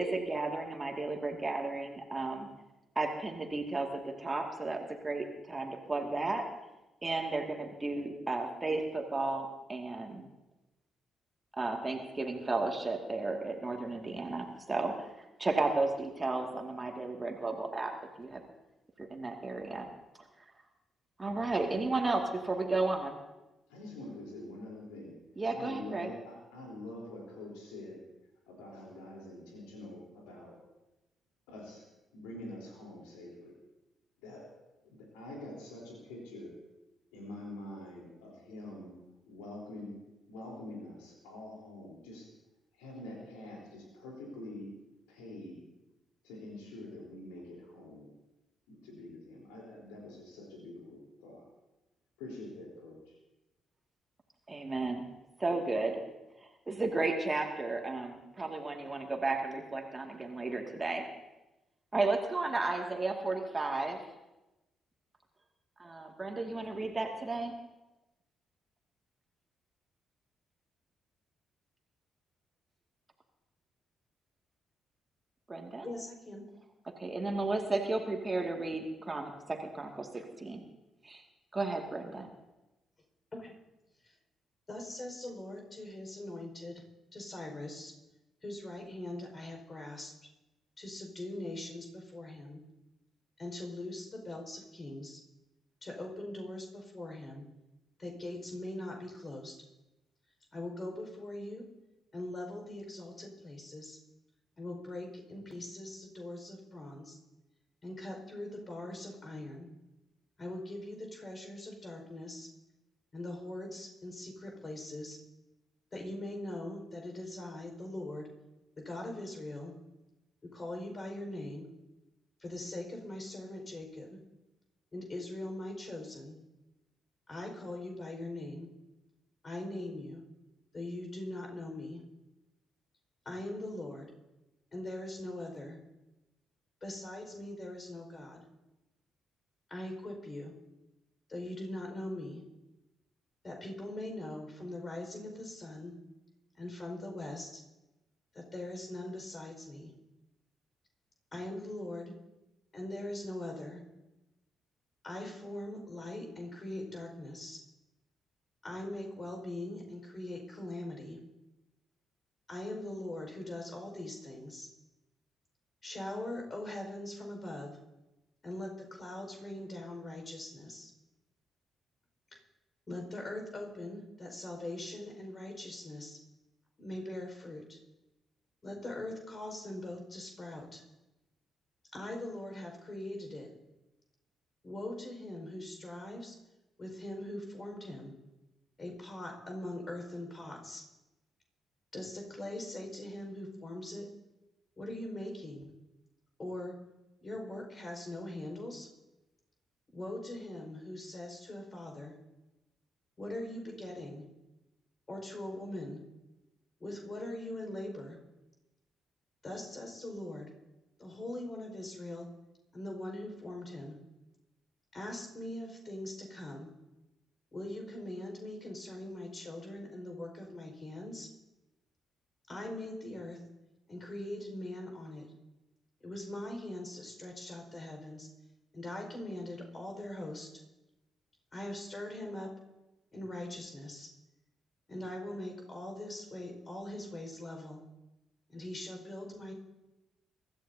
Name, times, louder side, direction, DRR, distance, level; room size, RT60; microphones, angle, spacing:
voice 1, 0.0-2.5 3.0-6.5 7.0-10.3 11.5-18.4 19.0-19.9 21.2-23.2 25.4-26.1 54.5-55.1 55.4-56.0 56.7-61.1 61.9-64.0 65.8-67.5 75.5-75.9 77.0-80.6 81.0-81.2 81.5-82.3, right 3 dB, 25° right, 3 dB, 2.1 m, -33 dB
voice 2, 23.7-25.1 25.5-28.0 28.5-30.5 31.5-31.9 32.1-33.5 34.2-34.5 34.8-36.5 37.1-38.9 39.3-39.9 40.3-42.3 42.8-44.7 45.1-45.6 46.2-48.1 48.7-51.4 52.2-53.2, left 1 dB, 75° left, -2 dB, 3.8 m, -46 dB
voice 3, 75.8-76.4 83.3-83.5 84.0-84.1 84.7-86.8 87.1-87.9 88.4-90.1 90.8-92.6 93.4-95.2 95.8-97.5 98.0-99.5 100.5-101.6 102.1-104.0 104.6-107.2 107.8-109.7 110.4-112.5 113.1-115.2 115.9-118.3 118.8-119.7 120.5-121.7 122.4-124.2 124.9-126.4 127.3-128.7 129.4-130.2 130.7-132.0 133.2-134.1 134.7-135.8 136.8-138.4 139.7-140.5 141.3-142.4 143.4-145.9 146.6-147.6 148.3-149.9 151.3-152.1 152.7-153.8 155.0-157.6 158.6-161.2 162.5-164.7 165.8-167.7 168.4-170.9 172.9-176.2 176.8-177.8 178.6-180.8 181.9-183.5 184.6-186.3 186.8-188.1 188.8-190.8 191.9-194.1 194.8-195.7 196.4-196.7 197.2-198.9 199.9-202.1 203.2-204.2 205.1-206.0 206.8-208.2 209.4-210.5 211.0-212.3 212.7-214.0 214.9-216.7 217.5-221.3 222.5-223.4 223.9-225.3 226.0-228.3 228.7-230.5 231.5-232.5 233.1-234.1 234.9-237.8 238.5-239.5, left 1 dB, 35° left, 2 dB, 4.9 m, -41 dB
24.0 x 14.5 x 2.8 m, 1.0 s
figure-of-eight pair, 40°, 0 cm